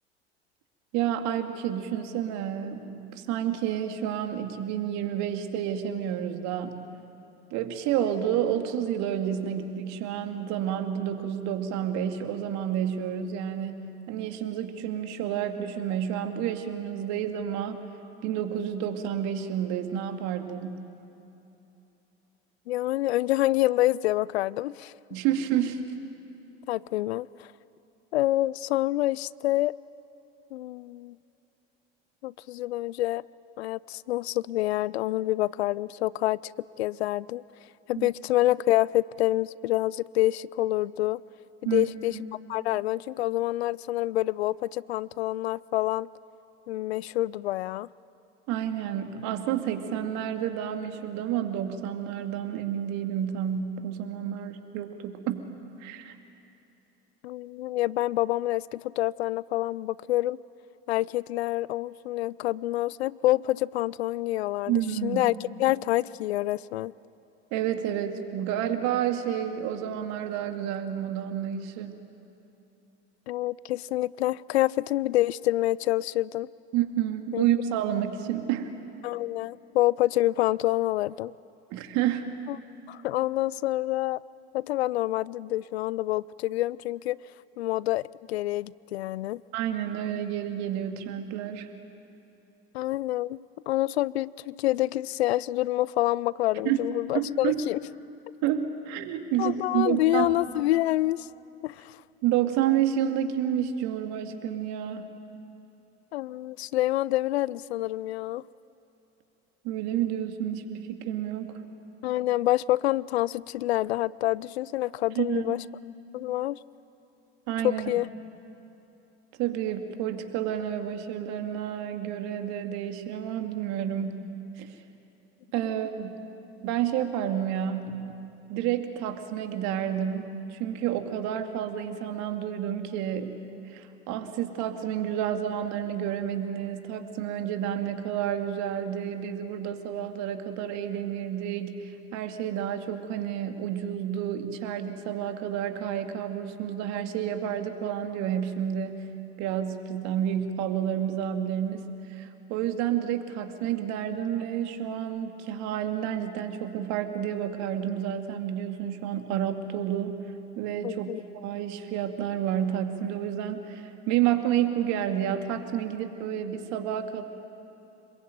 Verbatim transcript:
Ya Aybüke düşünsene sanki şu an iki bin yirmi beşte yaşamıyoruz da böyle bir şey oldu. otuz yıl öncesine gittik. Şu an zaman bin dokuz yüz doksan beş. O zaman da yaşıyoruz. Yani hani yaşımızı küçülmüş olarak düşünme. Şu an bu yaşımızdayız ama bin dokuz yüz doksan beş yılındayız. Ne yapardın? Yani önce hangi yıldayız diye bakardım takvime. Ee, sonra işte hmm, otuz yıl önce hayat nasıl bir yerde onu bir bakardım. Sokağa çıkıp gezerdim. Ya büyük ihtimalle kıyafetlerimiz birazcık değişik olurdu. Bir Hı değişik değişik hı. bakarlar. Ben çünkü o zamanlarda sanırım böyle bol paça pantolonlar falan meşhurdu bayağı. Aynen. Aslında seksenlerde daha meşhurdu ama doksanlardan emin değilim tam. O zamanlar yoktuk. Aynen. Ya ben babamın eski fotoğraflarına falan bakıyorum. Erkekler olsun ya kadınlar olsun hep bol paça pantolon giyiyorlardı. Şimdi Hmm. erkekler tayt giyiyor resmen. Evet, evet, galiba şey o zamanlar daha güzeldi moda anlayışı. Evet, kesinlikle. Kıyafetimi bir değiştirmeye çalışırdım. Hı hı. Uyum sağlamak için. Aynen. Bol paça bir pantolon alırdım. Ondan sonra zaten ben normalde de şu anda bol paça giyiyorum çünkü moda geriye gitti yani. Aynen öyle, geri geliyor trendler. Aynen. Ondan sonra bir Türkiye'deki siyasi duruma falan bakardım. Cumhurbaşkanı kim? O zaman dünya doksan, nasıl bir yermiş? doksan beş yılında kimmiş Cumhurbaşkanı ya? Aa, Süleyman Demirel'di sanırım ya. Öyle mi diyorsun? Hiçbir fikrim yok. Aynen başbakan Tansu Çiller'di hatta. Düşünsene kadın bir Hı. başbakan var. Çok iyi. Aynen. Tabii politikalarına ve başarılarına göre de değişir ama bilmiyorum. Ee, Ben şey yapardım ya. Direkt Taksim'e giderdim. Çünkü o kadar fazla insandan duydum ki ah siz Taksim'in güzel zamanlarını göremediniz. Taksim önceden ne kadar güzeldi. Biz burada sabahlara kadar eğlenirdik. Her şey daha çok hani ucuzdu. İçerdik sabaha kadar K Y K bursumuzda her şeyi yapardık falan diyor hep şimdi. Biraz bizden büyük ablalarımız, abilerimiz. O yüzden direkt Taksim'e giderdim ve şu anki halinden cidden çok mu farklı diye bakardım. Zaten biliyorsun şu an Arap dolu ve çok fahiş fiyatlar var Taksim'de. O yüzden benim aklıma ilk bu geldi ya. Taksim'e gidip böyle bir sabaha kadar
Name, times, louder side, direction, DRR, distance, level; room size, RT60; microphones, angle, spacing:
voice 1, 0.9-6.8 7.5-13.8 14.1-17.8 18.2-20.9 25.1-25.8 38.0-38.1 41.6-41.9 48.5-55.5 55.8-56.1 64.7-65.3 67.5-72.0 76.7-78.7 81.7-82.3 89.5-91.7 96.6-96.9 97.1-97.6 98.4-100.3 102.2-105.1 109.6-111.5 115.2-115.4 117.5-117.9 119.4-124.3 124.6-124.8 125.5-126.2 126.6-128.0 128.5-133.4 133.7-149.0 149.4-160.2 160.6-167.2, right 10 dB, 60° right, 6 dB, 2.4 m, -30 dB
voice 2, 22.7-24.9 26.7-27.5 28.1-29.7 30.5-31.2 32.2-33.2 33.6-36.4 36.8-37.4 37.9-41.2 41.6-42.2 42.5-46.1 46.7-47.9 57.2-60.4 60.9-65.3 65.6-66.9 73.3-76.5 77.3-77.4 79.0-81.3 82.9-84.2 84.5-87.2 87.6-89.4 92.7-97.8 99.4-101.3 101.6-102.0 106.1-108.4 112.0-115.6 116.1-116.6 117.6-118.1 125.6-125.7 160.8-161.2, left 16 dB, 80° left, 23 dB, 0.5 m, -27 dB
26.5 x 22.0 x 9.2 m, 2.9 s
hypercardioid pair, 80°, 32 cm